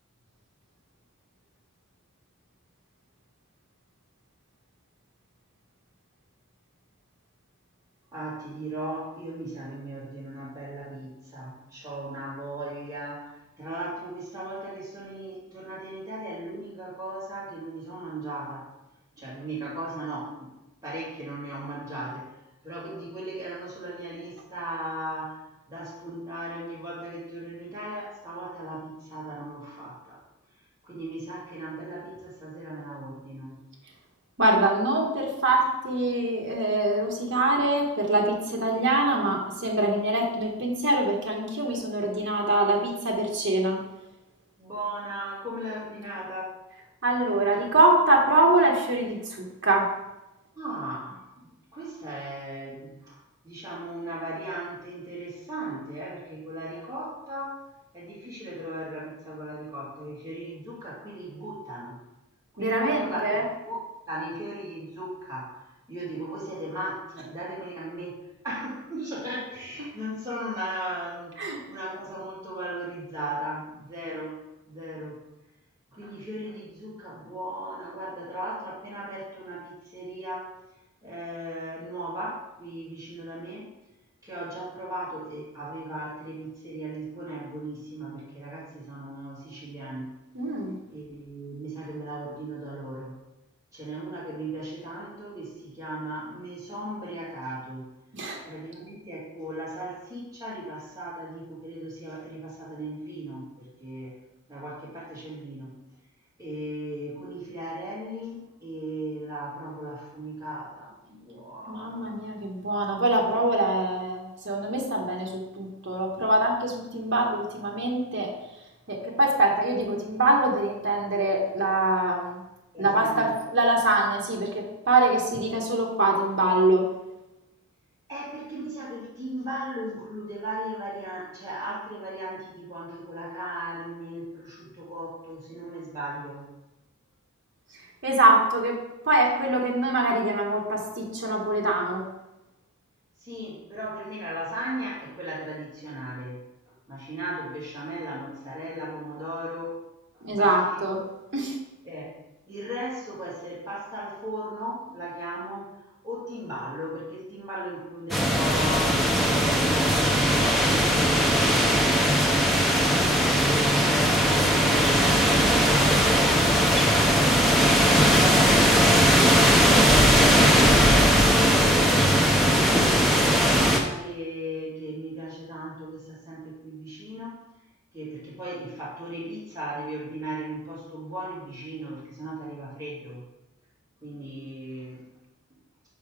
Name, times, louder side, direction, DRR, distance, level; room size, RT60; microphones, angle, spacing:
voice 1, 8.1-18.7 19.2-20.5 20.8-22.4 22.6-30.2 30.8-33.6 44.6-46.6 50.6-57.7 57.9-62.0 62.5-68.2 68.4-74.4 74.7-75.3 75.9-80.5 81.0-83.7 84.2-90.2 90.9-93.1 93.7-97.8 98.5-104.1 104.5-105.7 106.4-112.2 122.7-123.4 128.1-136.4 143.2-146.4 146.7-149.9 150.1-151.0 151.9-152.2 152.5-161.4 161.8-164.9 165.2-167.3 168.0-177.5 177.9-183.2 184.0-185.1, right 1 dB, 15° right, -7 dB, 2.1 m, -37 dB
voice 2, 34.4-43.8 47.0-49.9 62.6-63.5 67.2-67.3 69.8-69.9 71.4-71.6 90.3-90.7 98.1-98.4 111.7-118.3 118.9-122.4 122.8-126.8 138.0-138.8 139.0-142.0 150.2-151.0 151.3-151.5, right 2 dB, 55° right, -1 dB, 1.4 m, -24 dB
sound 1, 158.1-173.8, equal, ahead, 0.6 m, -20 dB
5.5 x 4.8 x 4.9 m, 0.96 s
head